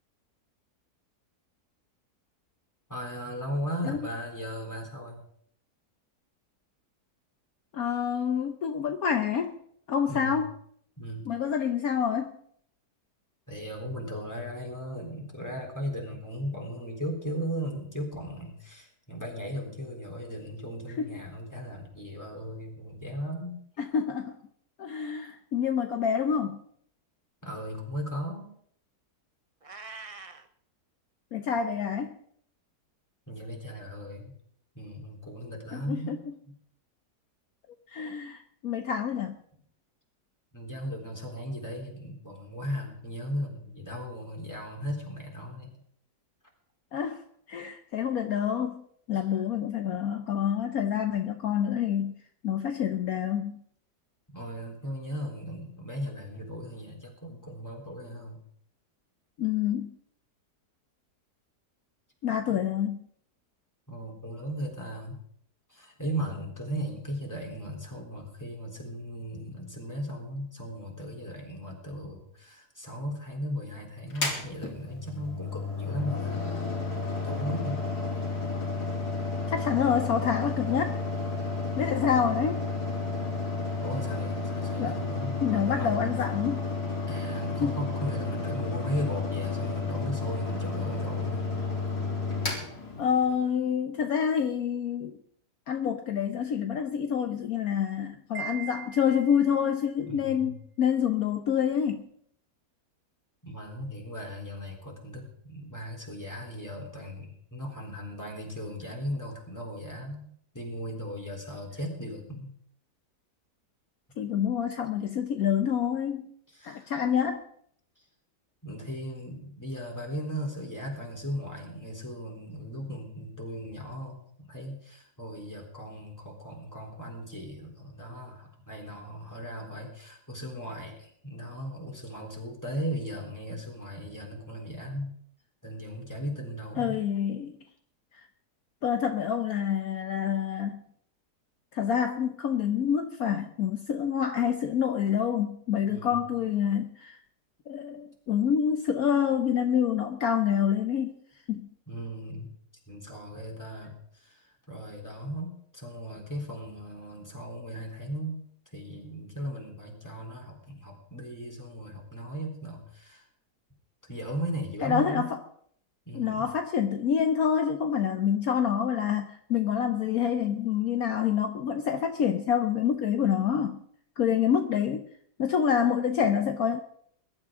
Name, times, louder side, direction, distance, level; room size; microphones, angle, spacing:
voice 1, 2.9-5.2 10.1-10.4 11.0-11.3 13.5-23.6 27.4-28.5 33.3-34.3 34.8-36.2 40.5-45.8 49.1-49.4 54.3-58.4 62.5-62.6 63.9-65.2 65.7-76.4 77.2-77.8 81.4-82.1 83.8-86.1 87.1-91.5 100.1-100.5 103.4-110.3 110.5-112.5 116.5-116.9 118.0-118.1 118.6-135.1 135.6-137.0 145.9-146.2 151.9-152.5 152.9-158.4 158.7-163.3 164.0-165.3 166.1-166.5, equal, 10° left, 3.6 m, -37 dB
voice 2, 7.7-9.5 9.9-10.5 11.3-12.4 21.0-21.2 23.8-24.3 24.8-26.6 31.3-32.2 35.7-36.3 37.9-39.4 46.9-47.2 47.5-48.8 49.1-52.1 52.4-53.6 59.4-59.9 62.2-63.0 79.5-81.0 81.8-82.6 84.8-85.0 85.4-86.7 87.6-87.7 93.0-95.2 95.7-102.1 114.2-116.3 116.6-117.4 136.8-137.6 138.2-138.3 138.8-140.8 141.7-147.2 147.7-151.2 151.5-151.7 164.8-165.3 166.1-173.8 174.2-175.1 175.4-176.8, left 8 dB, 65° left, 1.3 m, -27 dB
Meow, 29.6-30.5, right 4 dB, 30° right, 0.7 m, -43 dB
Mechanical fan, 74.1-93.5, left 3 dB, 80° left, 3.7 m, -32 dB
Wind chime, 98.3-99.7, right 11 dB, 80° right, 1.8 m, -40 dB
21.5 x 12.0 x 3.7 m
omnidirectional pair, 1.7 m